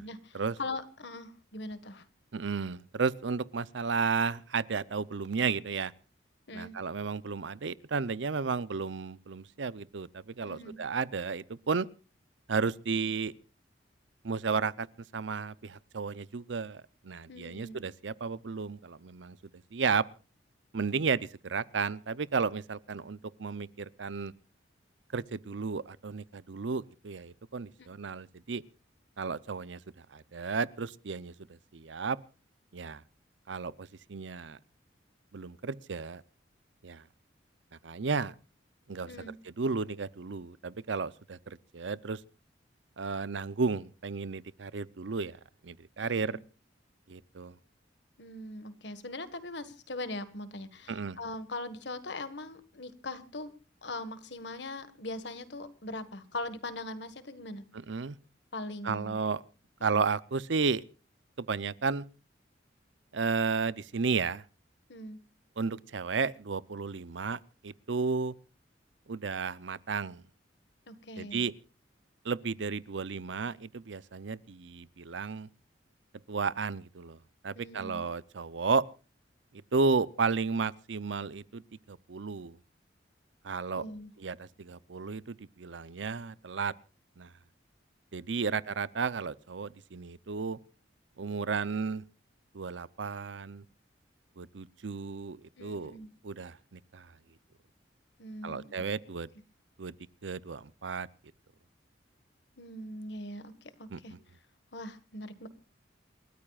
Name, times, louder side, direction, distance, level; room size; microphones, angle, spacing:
voice 1, 0.0-2.1 6.5-6.7 10.4-10.8 17.3-17.8 27.8-27.9 39.1-39.4 46.0-46.4 48.2-53.5 53.8-57.6 58.5-59.2 59.9-60.0 64.9-65.2 70.9-71.5 77.6-78.0 83.8-84.1 88.4-88.5 95.6-96.1 98.2-98.7 102.6-104.1 104.7-105.5, left 2 dB, 65° left, 1.7 m, -41 dB
voice 2, 2.3-5.9 6.5-11.9 12.5-13.3 14.2-14.9 15.1-19.4 19.7-20.0 20.7-24.3 25.1-28.6 29.2-29.8 30.1-31.3 31.7-32.2 32.7-33.0 33.5-34.6 35.3-36.2 36.8-37.0 37.8-38.3 38.9-39.1 39.4-42.2 43.0-45.3 45.6-46.4 47.1-47.5 50.9-51.2 57.9-58.2 58.8-59.4 59.8-60.8 61.4-62.0 63.1-64.4 65.6-68.3 69.1-70.2 71.2-71.5 72.2-75.5 76.3-77.2 77.4-78.8 79.7-81.6 81.9-82.6 83.4-83.8 84.2-86.7 87.2-87.3 88.1-90.6 91.2-92.0 92.5-93.6 94.4-95.9 96.2-97.1 98.4-99.3 99.8-99.9 100.2-101.1 103.9-104.2, right 5 dB, 75° right, 0.7 m, -33 dB
28.0 x 13.5 x 2.4 m
head